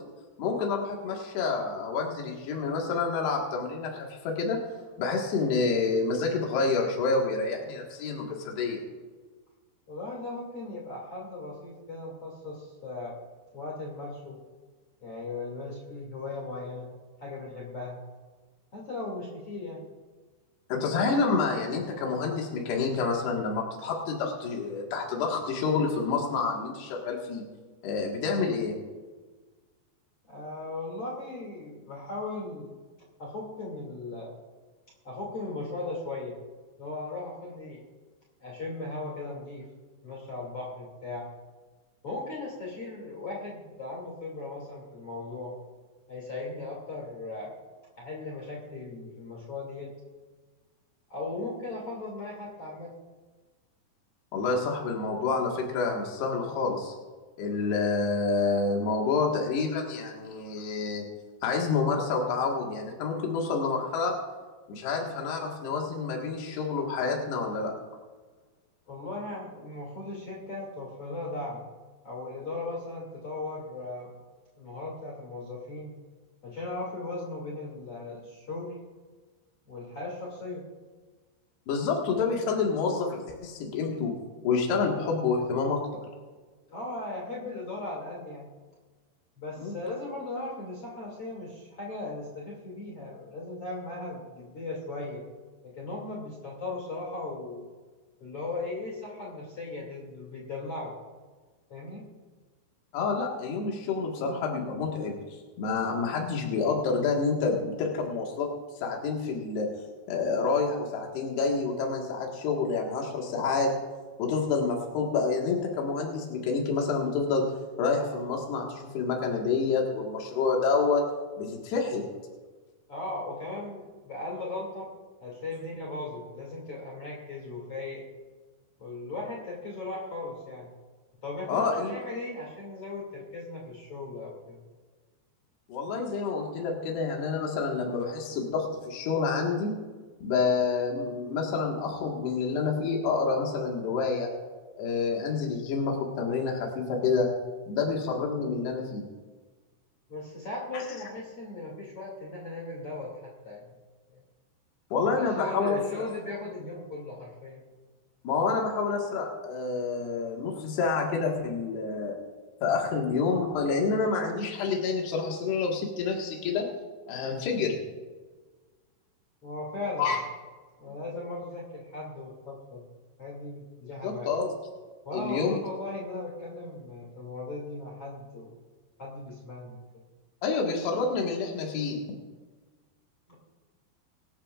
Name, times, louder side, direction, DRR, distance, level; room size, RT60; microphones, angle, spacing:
voice 1, 0.4-4.6 5.0-8.8 20.7-27.4 27.8-28.7 54.3-56.9 57.4-61.0 61.4-64.1 64.7-67.7 81.7-84.1 84.4-85.8 89.6-89.7 102.9-105.1 105.6-108.5 108.8-109.7 110.1-113.7 114.2-117.4 117.8-121.0 121.4-122.0 131.5-132.0 135.7-139.7 140.2-144.3 144.8-147.3 147.7-149.0 150.7-150.8 154.9-156.1 158.2-162.2 162.6-166.6 167.1-167.8 170.0-170.2 174.0-174.5 175.1-175.6 180.4-182.0, left 4 dB, 75° left, -1 dB, 3.8 m, -28 dB
voice 2, 9.9-13.1 13.5-14.4 15.0-16.9 17.2-18.0 18.7-19.8 30.2-32.8 33.2-34.3 35.0-36.4 36.8-37.8 38.4-39.7 40.0-41.3 42.0-45.5 46.1-47.5 48.0-49.9 51.1-52.9 55.5-55.6 68.9-71.6 72.0-74.1 74.6-76.0 76.4-78.8 79.7-80.7 86.7-88.5 89.4-95.2 95.6-97.6 98.2-101.0 101.7-102.0 122.9-124.9 125.2-128.0 128.8-130.7 131.2-134.6 150.1-153.7 154.1-154.2 155.0-157.6 169.4-170.1 170.8-172.8 173.2-174.3 175.0-178.5 179.0-179.8 183.3-183.4, left 2 dB, 40° left, -3 dB, 3.2 m, -37 dB
25.0 x 11.5 x 2.5 m, 1.3 s
omnidirectional pair, 4.7 m